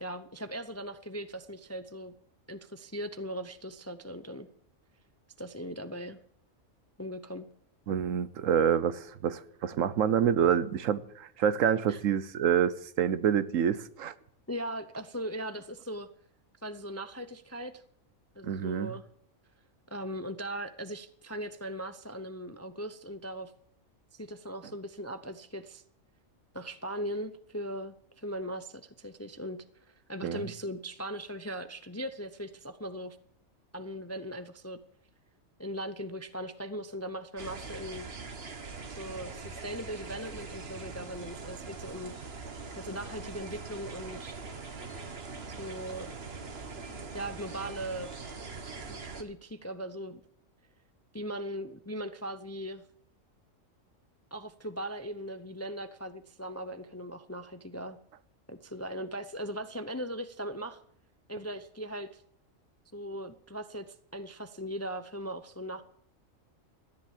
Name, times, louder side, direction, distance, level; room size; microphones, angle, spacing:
voice 1, 0.0-2.1 2.5-4.5 5.4-6.2 7.0-7.5 11.9-12.0 14.5-16.1 16.6-17.8 18.4-19.1 19.9-23.5 24.1-25.8 26.5-33.2 33.7-34.8 35.6-38.1 39.0-42.1 42.8-44.4 45.6-46.1 47.1-48.1 48.5-50.2 51.1-52.8 54.3-58.0 58.5-60.8 61.3-62.2 62.9-65.8, equal, 20° left, 0.4 m, -39 dB
voice 2, 7.9-14.1 18.4-18.9 30.2-30.5, right 8 dB, 75° right, 1.2 m, -27 dB
sound 1, 37.4-49.2, right 4 dB, 50° right, 1.5 m, -42 dB
14.0 x 10.5 x 7.3 m
omnidirectional pair, 1.4 m